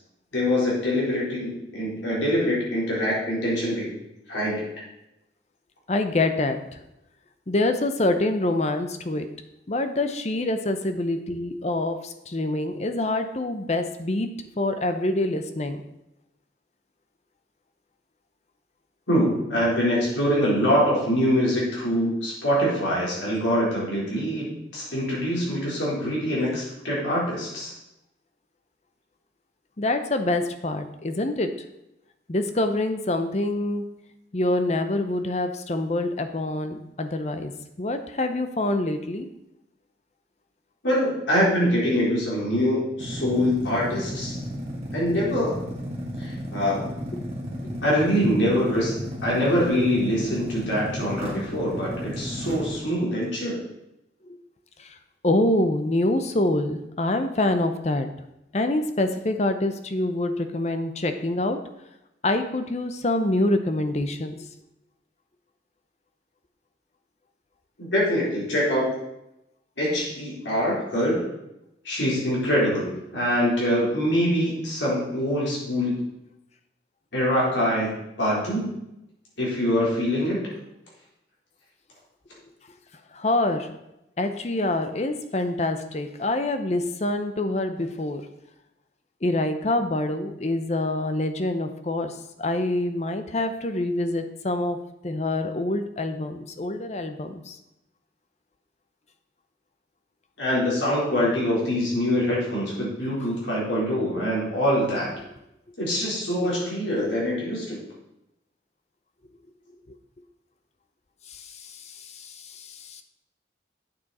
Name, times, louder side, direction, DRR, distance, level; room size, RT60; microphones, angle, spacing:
voice 1, 0.3-3.9 4.3-4.7 19.1-27.7 40.8-44.4 44.9-45.5 46.2-46.9 47.8-53.6 67.8-68.9 69.8-71.3 71.8-75.9 77.1-78.8 79.4-80.4 100.4-105.1 105.8-107.8, equal, 85° left, -5 dB, 4.0 m, -24 dB
voice 2, 5.9-6.8 7.5-9.3 9.7-14.3 14.6-15.8 29.8-31.5 32.3-33.8 34.3-37.5 37.8-39.3 47.1-47.2 54.3-54.4 54.8-55.0 55.2-58.1 58.5-61.6 62.2-64.4 83.1-83.8 84.2-88.2 89.2-94.8 95.0-97.6 109.9-110.0 111.3-113.0, left 2 dB, 35° left, 8 dB, 0.6 m, -26 dB
sound 1, 43.0-52.8, equal, 35° right, 1.7 m, -34 dB
8.8 x 7.4 x 4.2 m, 0.87 s
head